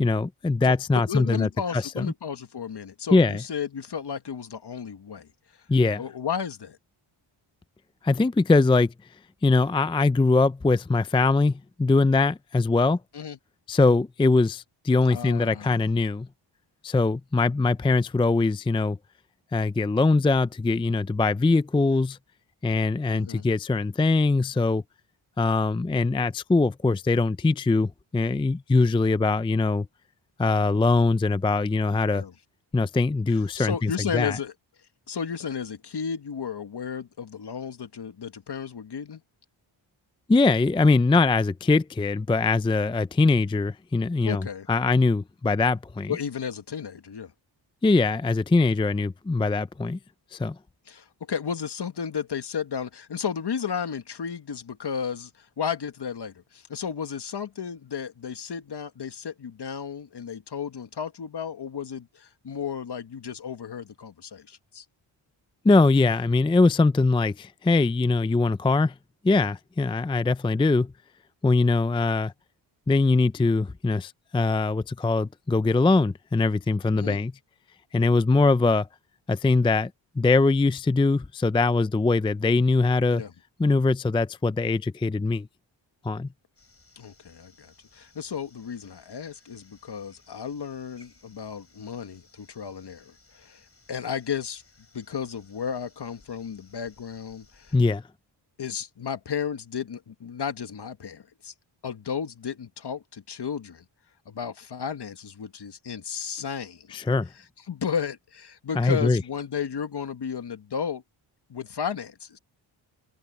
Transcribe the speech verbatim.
You know, and that's Let, not let, something let me that's a pause. you- Let me custom. pause you for a minute. So you Yeah, said you felt like it was the only way. yeah. Wh- Why is that? I think because like, you know, I, I grew up with my family doing that as well. Hmm. So it was the only thing that I kind of Ah, knew. So my my parents would always, you know, uh, get loans out to get, you know, to buy vehicles and and to hmm. get certain things. So um and at school, of course, they don't teach you uh, usually about, you know, uh loans and about, you know, how to, Yeah. you know, think do certain So things you're like saying as that. a so you're saying as a kid you were aware of the loans that your that your parents were getting? Yeah, y- I mean, not as a kid, kid, but as a, a teenager, you know, you know, Okay. I, I knew by that Well, point. even as a teenager, yeah. Yeah, yeah. As a teenager, I knew by that point. So, Okay, was it something that they set down? And so the reason I'm intrigued is because, well, I'll get to that later. And so was it something that they sit down, they set you down and they told you and taught you about, or was it more like you just overheard the conversations? no, yeah. I mean, it was something like, hey, you know, you want a car? Yeah, yeah, I, I definitely do. Well, you know, uh, then you need to, you know, s- uh, what's it called? Go get a loan and everything from the Hmm. bank. And it was more of a, a thing that they were used to do. So that was the way that they knew how to Yeah. maneuver it. So that's what they educated me on. Okay, I got you. And so the reason I ask is because I learned about money through trial and error. And I guess because of where I come from, the background, Yeah. is my parents didn't, not just my parents, adults didn't talk to children about finances, which is insane. Sure. But I because agree. one day you're going to be an adult with finances.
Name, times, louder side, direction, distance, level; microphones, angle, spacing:
voice 1, 0.0-2.1 3.1-3.4 5.7-6.0 8.0-8.9 9.4-13.0 13.7-16.3 16.8-19.0 19.5-22.2 22.6-24.8 25.4-29.9 30.4-32.2 32.7-34.4 40.3-46.1 47.8-50.0 50.3-50.6 65.6-68.9 69.2-70.9 71.4-72.3 72.9-77.3 77.9-78.9 79.3-79.9 80.2-83.2 83.6-85.5 86.0-86.3 97.7-98.0 106.9-107.3 108.8-109.2, left 3 dB, 10° left, 0.4 m, -22 dB
voice 2, 0.6-5.3 6.0-6.8 13.1-13.4 15.0-15.9 23.1-23.5 32.1-32.3 33.3-34.5 35.1-39.2 44.2-44.7 46.1-47.3 50.9-64.9 77.0-77.2 83.1-83.3 87.0-94.6 94.9-97.7 98.6-101.5 101.8-103.8 104.3-106.9 107.7-111.0 111.5-112.4, left 7 dB, 55° left, 1.8 m, -33 dB
sound 1, 86.6-97.8, left 3 dB, 30° left, 8.0 m, -60 dB
cardioid pair, 70°, 48 cm